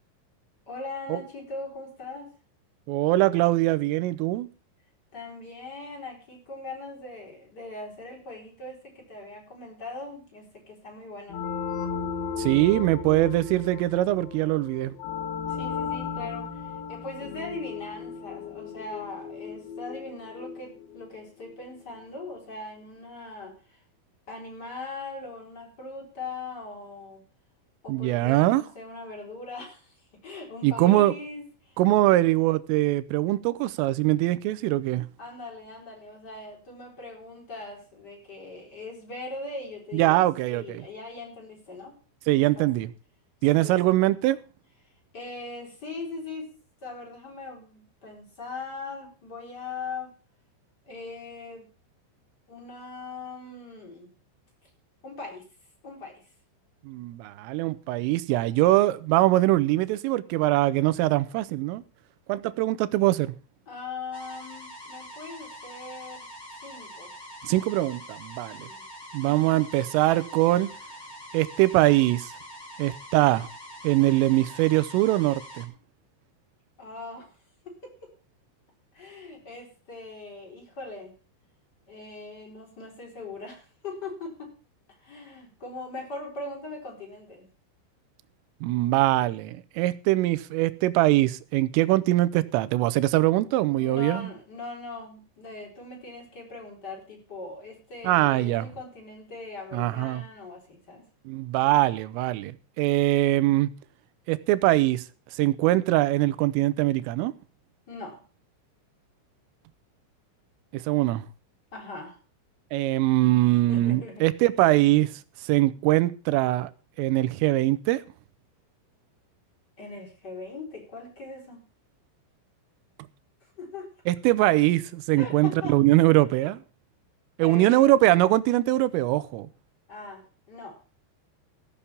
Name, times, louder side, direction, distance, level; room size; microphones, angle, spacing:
voice 1, 0.7-2.3 5.1-11.5 15.5-23.8 24.3-27.2 27.8-32.2 35.2-40.2 40.5-41.9 42.3-42.8 43.5-44.1 45.1-46.5 46.8-50.1 50.9-51.7 52.5-54.1 54.6-54.7 55.0-55.5 55.8-56.2 63.7-66.3 66.6-67.1 68.5-68.8 69.2-69.9 76.8-77.3 77.6-78.0 78.9-81.1 81.9-84.5 85.0-87.5 93.7-101.0 107.9-108.2 111.7-112.2 113.3-114.3 119.8-121.7 123.4-123.9 125.1-125.8 127.4-128.0 129.9-130.8, left 3 dB, 20° left, 4.3 m, -40 dB
voice 2, 2.9-4.5 12.4-15.0 27.9-28.6 30.6-31.1 31.8-35.1 39.9-40.8 42.3-42.9 43.4-44.4 56.9-61.8 62.3-63.3 67.4-68.7 69.1-70.7 71.3-72.3 72.8-73.5 73.8-75.7 88.6-94.3 98.0-98.7 99.7-100.2 101.3-103.7 104.3-105.0 105.3-107.3 110.7-111.3 112.7-115.1 115.4-116.7 117.0-118.0 124.1-126.6 127.4-129.5, right 17 dB, 90° right, 3.4 m, -22 dB
sound 1, 11.3-21.7, left 6 dB, 60° left, 3.5 m, -35 dB
flanger alarm, 64.1-75.6, equal, 90° left, 0.4 m, -44 dB
15.0 x 7.2 x 6.9 m
omnidirectional pair, 5.7 m